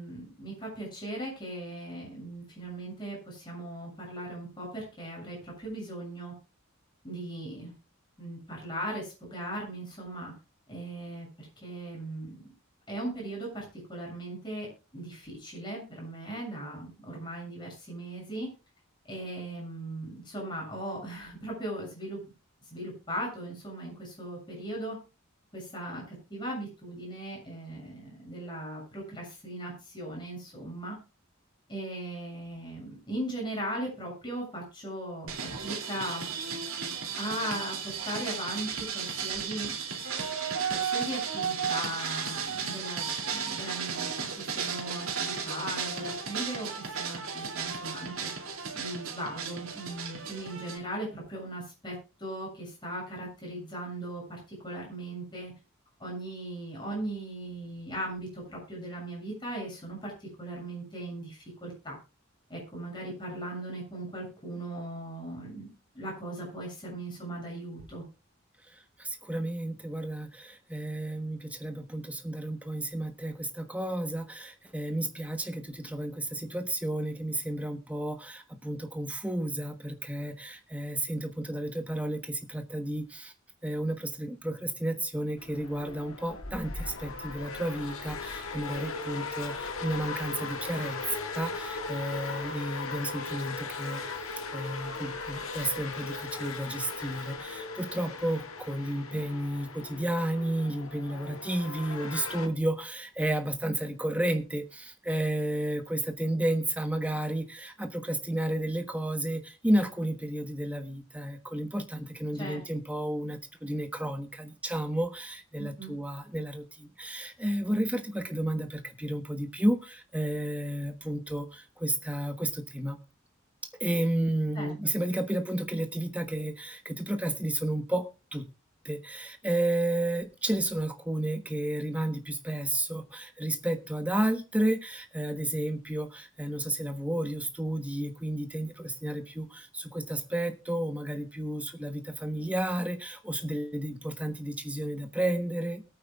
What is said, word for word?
Mhmm, mi fa piacere che, mhmm, finalmente possiamo parlare un po' perché avrei proprio bisogno di, mhmm, parlare, sfogarmi, insomma, ehm, perché, mhmm, è un periodo particolarmente difficile per me da ormai diversi mesi. Ehm, insomma, ho proprio svilu sviluppato, insomma, in questo periodo questa cattiva abitudine, ehm, della procrastinazione, insomma. Ehm, in generale proprio faccio fatica a portare avanti qualsiasi qualsiasi attività della della mia vita, che siano attività lavorative o che siano attività insomma anche di svago. Mhmm, quindi in generale proprio un aspetto che sta caratterizzando particolarmente ogni ogni ambito proprio della mia vita e sono particolarmente in difficoltà. Ecco, magari parlandone con qualcuno, mhmm, la cosa può essermi insomma d'aiuto. Ma sicuramente, guarda, ehm, mi piacerebbe appunto sondare un po' insieme a te questa cosa. Ehm, mi spiace che tu ti trova in questa situazione che mi sembra un po' appunto confusa, perché, ehm, sento appunto dalle tue parole che si tratta di, ehm, una prostri procrastinazione che riguarda un po' tanti aspetti della tua vita e magari appunto una mancanza di chiarezza, ehm, ed è un sentimento che, ehm, quindi può essere un po' difficile da gestire. Purtroppo con gli impegni quotidiani, gli impegni lavorativi o di studio è abbastanza ricorrente, ehm, questa tendenza magari a procrastinare delle cose in alcuni periodi della vita, ecco. L'importante è che non diventi un Certo. po' un'attitudine cronica, diciamo, nella Mh-mh. tua nella routine. Ehm, vorrei farti qualche domanda per capire un po' di più, ehm, appunto questa questo tema. Ehm, mi Certo. sembra di capire appunto che le attività che che tu procrastini sono un po' tutte. Ehm, ce ne sono alcune che rimandi più spesso rispetto ad altre, ehm, ad esempio, ehm, non so se lavori o studi e quindi tendi a procrastinare più su questo aspetto o magari più sulla vita familiare o su delle de importanti decisioni da prendere.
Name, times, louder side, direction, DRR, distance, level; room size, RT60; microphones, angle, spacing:
voice 1, 0.0-6.3 7.0-7.7 8.2-10.3 10.7-12.4 12.9-14.7 14.9-18.5 19.1-22.2 22.7-25.0 25.5-26.0 26.3-31.0 31.7-36.3 37.2-39.7 40.7-48.3 48.8-55.5 56.0-60.1 60.4-62.0 62.5-65.7 65.9-68.0 99.1-99.2 112.4-112.6 115.6-116.0 124.5-124.9, right 1 dB, 20° left, -2 dB, 7.2 m, -38 dB
sound 1, 35.3-50.8, right 6 dB, 90° right, 2.5 m, -34 dB
voice 2, 69.0-83.3 83.6-123.0 123.8-128.5 128.8-145.8, right 1 dB, 5° right, 7 dB, 1.1 m, -32 dB
sound 2, 85.4-102.5, left 3 dB, 85° left, 1.7 m, -38 dB
22.0 x 9.0 x 2.3 m, 0.29 s
head